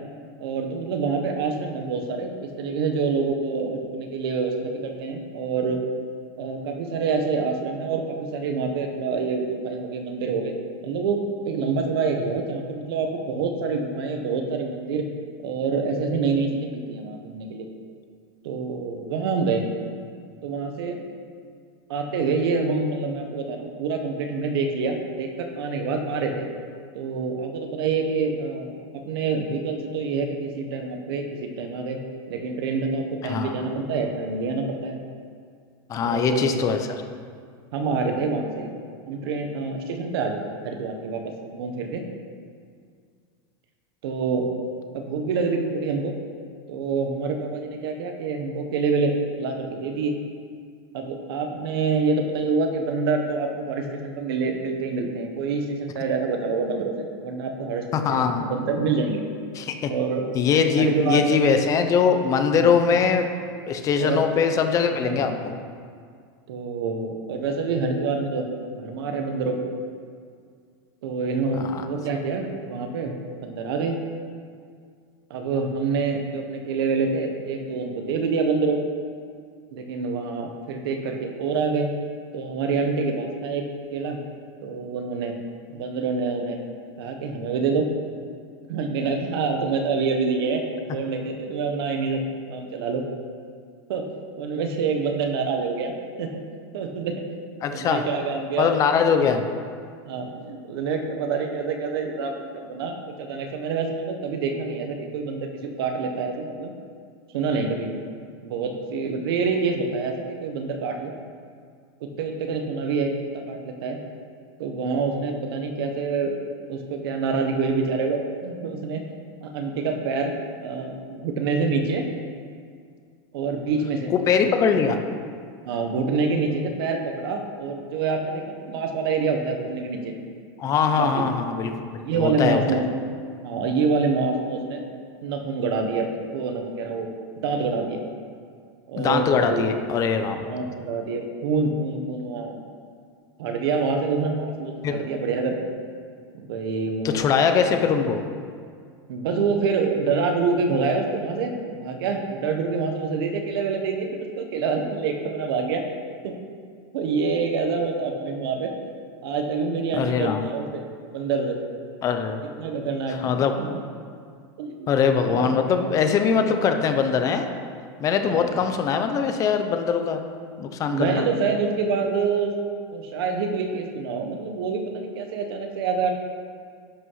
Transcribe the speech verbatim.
और तो मतलब वहाँ पे आश्रम है बहुत सारे इस तरीके से, जो लोगों को रुकने के लिए व्यवस्था भी करते हैं। और अ, काफी सारे ऐसे आश्रम हैं, और काफी सारे वहाँ पे थोड़ा ये गुफाएं हो गई, मंदिर हो गए। मतलब वो एक लंबा चौड़ा एरिया है जहाँ पे मतलब आपको बहुत सारी गुफाएं, बहुत सारे मंदिर और ऐसी ऐसी नई नई चीजें मिलती हैं वहाँ घूमने के लिए। तो वहाँ हम गए थे। तो वहाँ से आते हुए ये हम मतलब मैं आपको बता रहा हूँ, पूरा कंप्लीट हमने देख लिया। देख कर आने के बाद आ रहे थे, तो आपको तो पता ही है कि अ, अपने व्हीकल से तो ये है कि किसी टाइम आप गए, किसी टाइम आ गए। लेकिन ट्रेन में तो आपको टाइम पे हाँ, जाना पड़ता है, टाइम ले आना पड़ता है। हाँ, ये तो चीज़ तो है सर। हम आ रहे थे वहां से, हम ट्रेन अ, स्टेशन पे आ गए हरिद्वार के, वापस घूम फिर के। तो अब भूख भी लग रही थी थोड़ी हमको। तो हमारे पापा जी ने क्या किया कि हमको केले वेले ला करके दे दिए। अब आपने ये तो पता ही होगा कि बंदर तो आपको हर स्टेशन पर मिले, मिलते ही मिलते हैं। कोई स्टेशन शायद ऐसा बचा होगा बंदरों से, वरना आपको हर स्टेशन पे हाँ, बंदर मिल जाएंगे। और ये जीव ये हरिद्वार जीव ऐसे हैं जो मंदिरों में, स्टेशनों और पे, सब जगह मिलेंगे आपको। तो और वैसे भी हरिद्वार में तो भरमार है बंदरों की। तो इन्हों हाँ वो क्या किया, वहां पे बंदर आ गए। अब हमने जो अपने केले वेले थे, एक तो उनको दे भी दिया बंदरों को। लेकिन वहाँ फिर देख करके और आ गए। तो हमारी आंटी के पास था एक केला, तो उन्होंने, बंदरों ने उन्हें कहा कि हमें भी दे दो। आंटी ने कहा तुम्हें तो अभी अभी दिए हैं, और नहीं देते तुम्हें, अपना इन्हीं से काम चला लो। तो उनमें से एक बंदर नाराज हो गया। उसने उसने अच्छा, क्या काम किया, मतलब नाराज हो गया। हाँ, उसने पता नहीं कैसे कैसे हिसाब किताब बना कुछ अचानक से। मैंने वैसे मतलब कभी देखा नहीं ऐसा कि कोई बंदर किसी को काट लेता है, ऐसा मतलब सुना नहीं कभी। बहुत सी रेयर ही केस होता है ऐसा कि कोई बंदर काट ले। कुत्ते कुत्ते का तो सुना भी है कि कुत्ता काट लेता है। तो वहां उसने पता नहीं कैसे, उसको क्या नाराजगी हुई बेचारे को। उसने आंटी का पैर अ, घुटने से नीचे और बीच में से, वो पैर ही पकड़ लिया। हाँ, घुटने के नीचे से पैर पकड़ा। और जो है आपने देखा मांस वाला एरिया होता है घुटने के नीचे हाँ, हाँ, काफी, हाँ, हाँ, बिल्कुल ये बिल्कुल, वाले होता है मांस होता में है। उसने, हाँ ये वाले मांस में उसने नाखून गड़ा दिया अपने, वो नाखून कह रहा हूँ, वो दांत गड़ा दिए। दांत और गड़ा दिए, अरे राम। दांत गड़ा दिए, खून खून खून वहाँ फाड़ दिया। वहां से उसने मांस वो फाड़ फिर दिया बढ़िया करके। भाई तो वो, छुड़ाया कैसे फिर उनको? बस वो फिर डरा डरू के भगाया उसको वहां से। भाग गया, डर डर के वहां से उसे दे दिया, केले वेले दे दिए, फिर उसको केला लेकर अपना भाग गया। तो ये एक ऐसा मतलब मोमेंट वहां पे, आज तक भी मेरी आंखें अरे राम। जलती हैं उससे, बंदर से। अरे, इतना खतरनाक था। मतलब, अरे भगवान, मतलब ऐसे भी मतलब करते हैं बंदर हैं। मैंने तो बहुत कम सुना है मतलब ऐसे यार बंदरों का नुकसान मैंने करना। तो शायद उसके बाद शायद ही कोई केस सुना हो, मतलब वो भी पता नहीं कैसे अचानक से ऐसा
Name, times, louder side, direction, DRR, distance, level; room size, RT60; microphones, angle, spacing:
voice 1, 0.4-2.3 2.6-5.8 6.4-10.5 10.8-15.0 15.4-17.7 18.4-19.6 20.4-21.0 21.9-26.5 26.9-28.7 29.0-32.0 32.3-35.0 36.0-36.6 37.7-38.7 39.1-41.2 41.5-42.0 44.0-44.5 44.9-46.2 46.7-50.1 50.9-59.2 59.9-60.3 60.7-61.6 62.5-62.8 64.0-64.3 64.9-65.3 66.5-68.5 68.7-69.6 71.0-73.1 73.4-73.9 75.3-78.8 79.7-81.9 82.3-83.6 83.9-84.2 84.6-85.3 85.7-86.6 87.0-87.9 88.7-90.6 90.9-92.2 92.5-93.0 93.9-95.9 96.2-96.4 96.7-97.2 97.7-98.7 99.2-99.3 100.1-106.7 107.3-107.9 108.4-110.1 110.4-111.1 112.0-114.0 114.6-116.3 116.7-119.0 119.4-120.3 120.6-122.0 123.3-124.1 125.6-130.1 131.0-131.3 132.0-132.8 133.4-134.8 135.2-137.1 137.4-138.0 138.9-139.8 140.4-142.6 143.4-145.6 146.4-147.2 149.1-155.8 156.2-156.4 156.9-158.7 159.2-160.8 161.1-161.6 162.5-163.7 164.6-164.9 165.3-165.5 168.2-168.4 170.9-172.5 172.9-176.1, right 4 dB, 75° right, 4 dB, 1.5 m, -26 dB
voice 2, 33.2-33.6 35.9-36.8 57.9-58.5 59.5-59.9 60.3-63.3 63.7-65.5 71.5-71.8 97.6-98.0 98.6-99.4 124.1-125.0 130.6-131.7 132.2-132.8 139.0-140.5 144.8-144.9 147.1-148.2 160.0-160.5 162.0-162.4 163.2-163.5 164.9-167.5 168.0-170.2 170.6-171.3, left 6 dB, 25° left, 7 dB, 0.8 m, -22 dB
11.0 x 5.6 x 5.7 m, 2.1 s
supercardioid pair, 160°, 13 cm